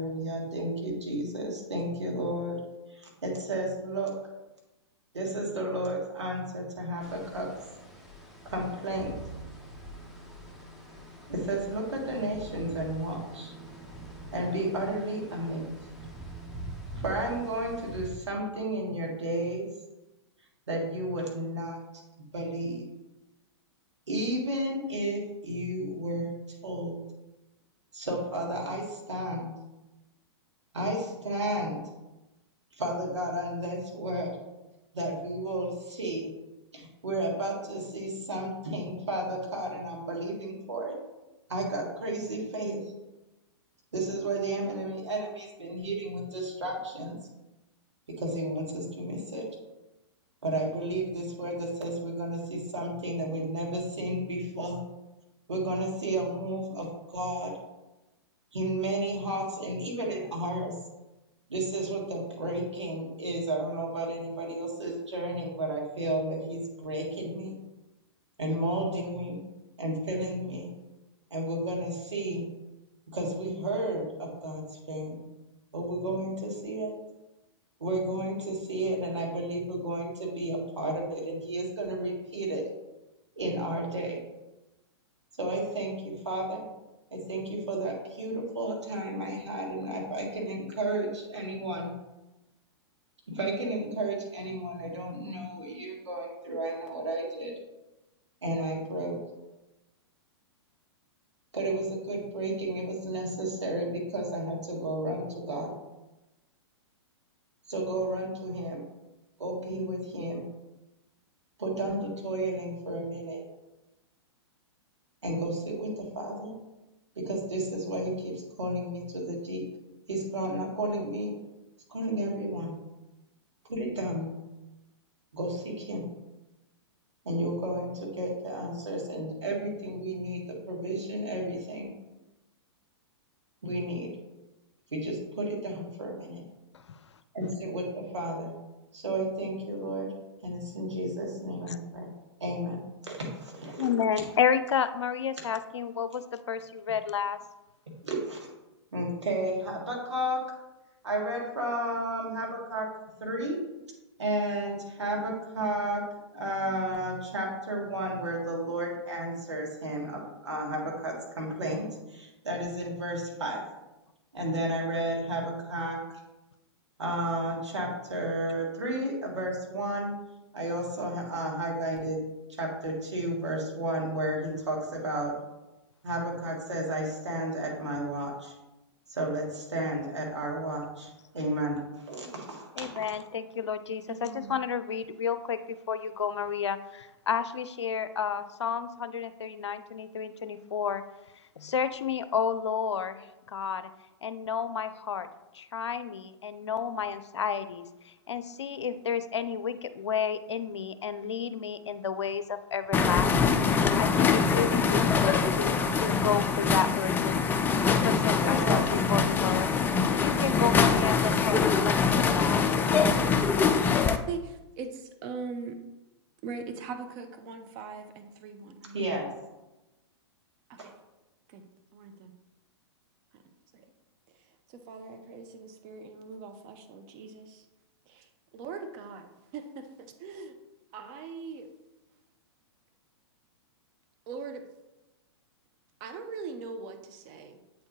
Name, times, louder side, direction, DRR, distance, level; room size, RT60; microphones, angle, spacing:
voice 1, 0.0-2.6 2.9-4.1 5.1-7.5 8.4-9.2 11.3-13.5 14.3-15.7 17.0-19.7 20.7-21.8 22.3-22.9 24.1-26.3 26.6-27.0 27.9-29.5 30.7-31.8 32.8-34.4 34.9-36.3 36.7-41.0 41.5-42.8 43.9-47.2 48.2-49.4 50.4-54.8 55.5-57.5 58.5-60.7 61.5-67.5 68.4-69.4 69.8-70.7 71.3-72.4 73.1-75.2 75.7-76.9 77.8-82.6 83.4-84.2 85.4-86.7 87.1-91.9 93.3-97.5 98.4-99.2 101.5-105.7 107.7-108.8 109.4-110.5 111.6-113.4 115.2-116.5 117.2-119.6 120.1-121.3 121.9-122.7 123.7-124.3 125.3-126.0 127.3-130.4 130.7-131.9 133.6-134.1 134.9-136.4 137.3-138.5 138.9-140.1 140.4-142.1 142.4-143.9 148.0-148.5 148.9-150.4 151.0-152.9 153.2-153.6 154.2-156.0 156.3-161.9 162.1-163.6 164.3-166.0 167.0-170.1 170.5-172.2 172.6-175.3 176.0-178.5 179.1-183.1 208.4-208.8 218.9-219.3, right 1 dB, 85° right, -1 dB, 1.9 m, -32 dB
sound 1, 7.0-18.1, right 1 dB, ahead, 1.2 m, -44 dB
voice 2, 143.8-147.4 182.8-191.0 191.6-193.9 194.2-195.3 195.5-207.4 207.9-212.6, left 7 dB, 80° left, 12 dB, 0.5 m, -31 dB
voice 3, 184.1-184.6 214.2-215.8 216.4-219.0 220.7-220.9 221.5-221.6 221.9-222.3 223.7-223.8 224.7-227.6 228.1-228.3 228.5-230.5 230.9-231.7 234.3-234.6 236.0-237.6, right 5 dB, 40° right, 7 dB, 0.7 m, -41 dB
sound 2, 202.9-214.2, left 5 dB, 15° left, 0.3 m, -24 dB
8.1 x 4.2 x 3.2 m, 1.0 s
hypercardioid pair, 115°, 15 cm